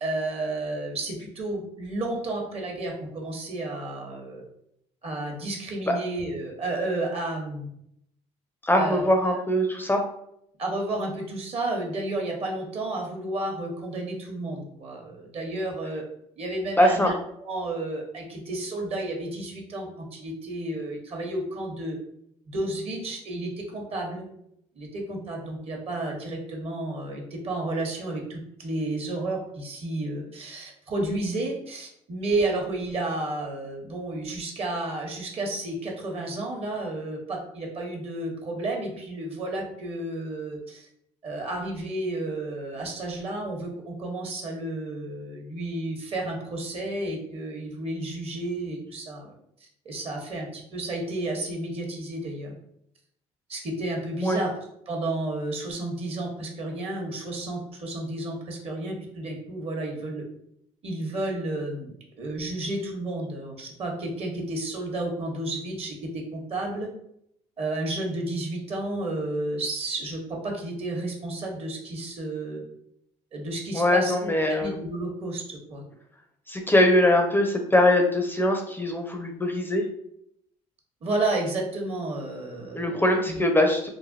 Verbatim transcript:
Heu, c'est plutôt longtemps après la guerre qu'on commençait à, heu, à Bah discriminer, heu, heu, heu, à, mmh, à heu, revoir un peu tout ça? à revoir un peu tout ça, heu, d'ailleurs il y a pas longtemps à vouloir, heu, condamner tout le monde quoi, heu, d'ailleurs, heu, il y avait même Bah, un c'est un Allemand, heu, ah qui était soldat, il avait dix-huit ans quand il était, heu, il travaillait au camp de d'Auschwitz et il était comptable. Il était comptable donc il a pas directement, heu, il était pas en relation avec toutes les horreurs qui s'y, heu, produisaient. Mais alors il a, heu, bon jusqu'à jusqu'à ses quatre-vingts ans là, heu, pas il a pas eu de problème et puis le voilà que, heu, arrivé, heu, à cet âge-là, on veut on commence à le lui faire un procès et qu'il voulait le juger et tout ça, ouais. Et ça a fait un petit peu ça a été assez médiatisé d'ailleurs. Ce qui était un peu ouais, bizarre parce que pendant, heu, soixante-dix ans presque rien ou soixante ou soixante-dix ans presque rien, puis tout d'un coup voilà ils veulent ils veulent, hem, heu, juger tout le monde. Alors je sais pas, quelqu'un qui était soldat au camp d'Auschwitz et qui était comptable, heu, un jeune de dix-huit ans, heu, s je crois pas qu'il était responsable de ce qui se de ce qui se ouais, non, passait mais heu, vis-à-vis de l'Holocauste, quoi. c'est qu'il y a eu un peu cette période de silence qu'ils ont voulu briser. Voilà exactement, Le heu, problème, c'est que, bah, justement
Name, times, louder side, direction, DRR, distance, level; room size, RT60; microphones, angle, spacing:
voice 1, 0.0-4.5 5.0-7.7 8.8-9.1 10.6-16.0 16.4-17.1 17.4-22.0 22.5-24.2 24.7-40.8 41.2-49.3 49.8-52.5 53.5-54.5 54.9-60.2 60.8-61.9 62.2-66.9 67.6-72.6 73.3-75.8 81.0-83.4, right 2 dB, 45° right, 1 dB, 0.9 m, -31 dB
voice 2, 8.6-10.0 16.8-17.1 54.2-54.4 73.7-74.7 76.5-79.8 82.7-83.9, left 1 dB, 15° left, 3 dB, 0.4 m, -22 dB
3.2 x 2.2 x 2.6 m, 0.75 s
supercardioid pair, 75°, 14 cm